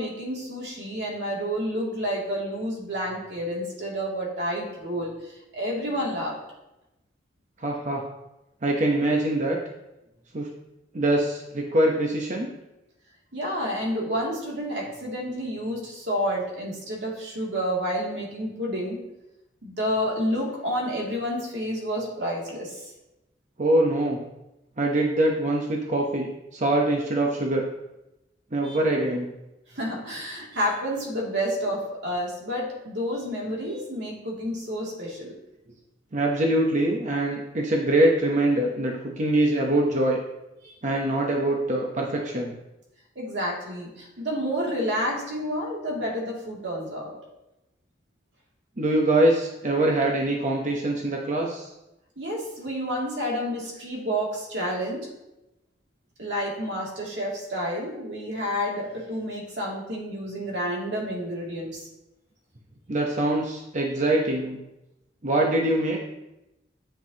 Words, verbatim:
making sushi and my roll looked like a loose blanket instead of a tight roll. Everyone laughed. Ha ha. I can imagine that. So, does require precision? Yeah, and one student accidentally used salt instead of sugar while making pudding. The look on everyone's face was priceless. Oh no. I did that once with coffee. Salt instead of sugar. Never again. Happens to the best of us, but those memories make cooking so special. Absolutely. And it's a great reminder that cooking is about joy and not about uh, perfection. Exactly. The more relaxed you are, the better the food turns out. Do you guys ever had any competitions in the class? Yes, we once had a mystery box challenge, like MasterChef style. We had to make something using random ingredients. That sounds exciting. What did you make?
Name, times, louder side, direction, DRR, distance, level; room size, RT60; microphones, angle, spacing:
voice 1, 0.0-6.3 13.3-19.0 19.6-22.9 28.6-28.8 29.7-35.3 40.6-40.7 43.2-47.1 52.2-55.1 56.2-61.9, equal, 85° right, -3 dB, 2.6 m, -30 dB
voice 2, 7.6-8.0 8.6-9.6 10.3-10.5 10.9-12.5 23.6-24.2 24.8-27.7 28.5-29.3 36.1-40.2 40.8-42.5 48.8-51.7 62.9-64.6 65.2-66.0, right 1 dB, 45° right, 0 dB, 0.9 m, -23 dB
10.0 x 7.6 x 2.9 m, 0.95 s
head